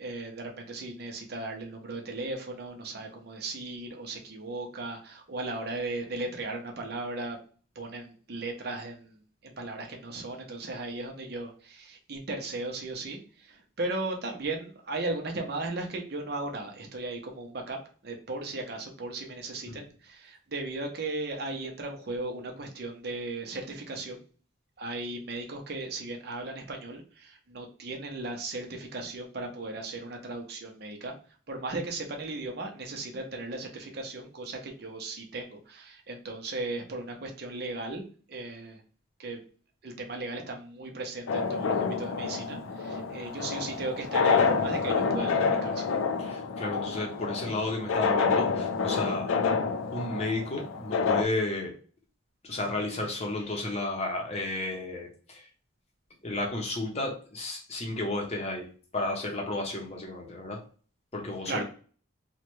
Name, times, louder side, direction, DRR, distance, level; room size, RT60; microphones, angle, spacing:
voice 1, 0.0-7.4 7.8-24.2 24.8-31.1 31.5-38.8 39.2-39.4 39.8-45.9 61.5-61.6, right 2 dB, 50° right, 2 dB, 0.6 m, -36 dB
sound 1, 41.3-51.2, left 5 dB, 90° left, 0.4 m, -28 dB
voice 2, 46.2-49.3 49.9-51.7 52.4-55.4 56.2-60.6 61.1-61.6, left 2 dB, 30° left, 0 dB, 0.7 m, -33 dB
3.1 x 2.2 x 3.0 m, 0.41 s
head